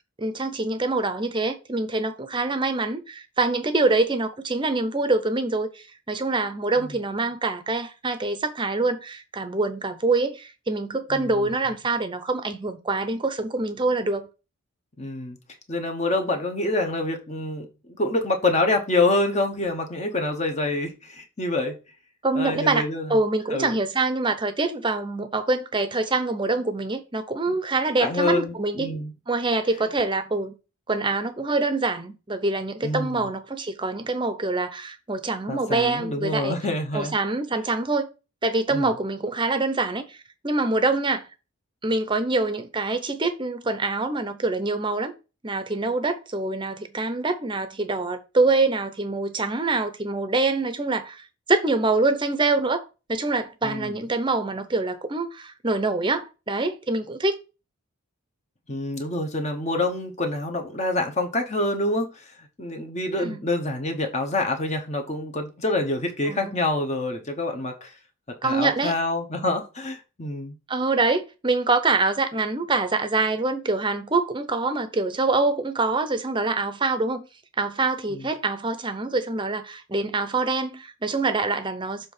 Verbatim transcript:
ừm, trang trí những cái màu đỏ như thế thì mình thấy nó cũng khá là may mắn. Và những cái điều đấy thì nó cũng chính là niềm vui đối với mình rồi. Nói chung là mùa đông thì Ừm. nó mang cả cái hai cái sắc thái luôn, cả buồn cả vui ấy, thì mình cứ cân đối Ừm. nó làm sao để nó không ảnh hưởng quá đến cuộc sống của mình thôi là được. Ừm, rồi nà mùa đông bạn có nghĩ rằng là việc, ừm, cũng được mặc quần áo đẹp nhiều hơn không? Khi mà mặc những cái quần áo dày dày như vậy, Công nhận à, đấy như bạn ạ. người Ừ, mình cũng chẳng ừ. hiểu sao nhưng mà thời tiết vào mùa à, quên, cái thời trang vào mùa đông của mình ấy, nó cũng khá là đẹp Lạ theo mắt hơn, của mình đi. ừm. Mùa hè thì có thể là, ừ, quần áo nó cũng hơi đơn giản, bởi vì là những cái tông màu Ừm. nó cũng chỉ có những cái màu, kiểu là, màu trắng, Sáng màu be sáng, đúng với rồi. lại màu xám, xám trắng thôi. Tại vì tông màu Ừm. của mình cũng khá là đơn giản ấy. Nhưng mà mùa đông nha, mình có nhiều những cái chi tiết, ưm, quần áo mà nó, kiểu là, nhiều màu lắm. Nào thì nâu đất, rồi nào thì cam đất, nào thì đỏ tươi, nào thì màu trắng, nào thì màu đen, nói chung là rất nhiều màu luôn, xanh rêu nữa. Nói chung là toàn là Ừm. những cái màu mà nó, kiểu là, cũng nổi nổi á. Đấy, thì mình cũng thích. Ừm, đúng rồi, rồi nà mùa đông quần áo nó cũng đa dạng phong cách hơn, đúng không? Những vì đơn Ừm. đơn giản như việc áo dạ thôi nha, nó cũng có rất là nhiều thiết kế khác Ừ. nhau rồi để cho các bạn mặc, hoặc là Công áo nhận đấy. phao, đó, ừm. Ờ, đấy, mình có cả áo dạ ngắn, cả dạ dài luôn, kiểu Hàn Quốc cũng có mà kiểu châu Âu cũng có, rồi xong đó là áo phao, đúng không? Áo phao thì Ừm. hết áo phao trắng rồi xong đó là đến áo phao đen. Nói chung là đại loại là nó s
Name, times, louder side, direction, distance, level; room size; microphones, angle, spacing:
voice 1, 0.2-14.3 22.2-22.8 23.1-29.0 29.3-30.5 30.9-36.6 36.9-38.1 38.4-40.2 40.4-41.2 41.8-45.1 45.4-52.8 53.1-57.3 63.2-63.4 66.3-66.6 68.4-68.9 70.7-77.3 77.6-82.1, right 3 dB, 20° right, 0.7 m, -25 dB
voice 2, 11.1-11.5 15.0-15.4 15.7-21.8 22.3-23.2 23.5-23.8 27.5-27.6 28.0-29.1 32.8-33.3 35.5-37.1 38.7-38.9 53.6-54.0 58.7-67.9 68.3-70.5 78.1-78.3, left 2 dB, 30° left, 1.0 m, -27 dB
6.9 x 3.5 x 5.5 m
head